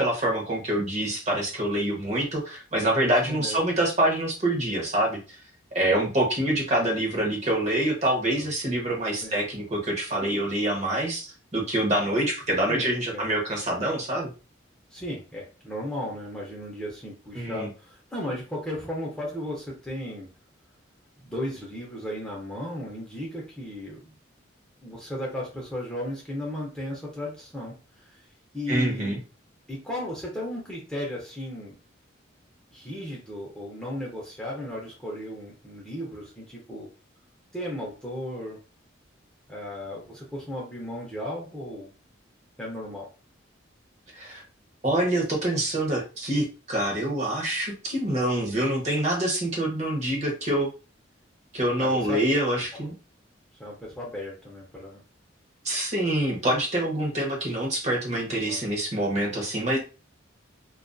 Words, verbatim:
pela forma com que eu disse, parece que eu leio muito, mas na verdade não são muitas páginas por dia, sabe? É um pouquinho de cada livro ali que eu leio, talvez esse livro mais técnico que eu te falei eu leia mais do que o da noite, porque da noite a gente já tá meio cansadão, sabe? Sim, é normal, né? Imagina um dia assim, puxado. Uhum. Não, mas de qualquer forma, o fato que você tem dois livros aí na mão indica que você é daquelas pessoas jovens que ainda mantém essa tradição. E, uhum. e qual, você tem um critério assim rígido ou não negociável na hora de escolher um, um livro, assim, tipo tema, autor, uh, você costuma abrir mão de algo ou é normal? Olha, eu tô pensando aqui, cara, eu acho que não, viu? Não tem nada assim que eu não diga que eu, que eu não você leia, eu acho que... Você é uma pessoa aberta, né? Pra... Sim, pode ter algum tema que não desperta o meu interesse nesse momento, assim, mas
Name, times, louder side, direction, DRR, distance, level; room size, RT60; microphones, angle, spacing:
voice 1, 0.0-5.4 5.7-14.3 17.3-17.7 28.7-29.2 44.1-44.4 44.8-50.7 51.5-52.9 55.6-59.8, right 1 dB, 35° right, -1 dB, 0.7 m, -26 dB
voice 2, 3.0-3.6 8.3-8.5 9.2-9.4 12.7-12.8 13.1-13.3 14.9-20.3 21.2-24.1 24.8-28.2 28.5-29.2 29.7-31.8 32.7-36.9 37.5-38.6 39.5-41.9 42.6-43.1 51.8-52.2 53.6-55.0 58.5-58.6, left 1 dB, 5° left, -4 dB, 0.6 m, -35 dB
2.3 x 2.3 x 2.5 m, 0.34 s
head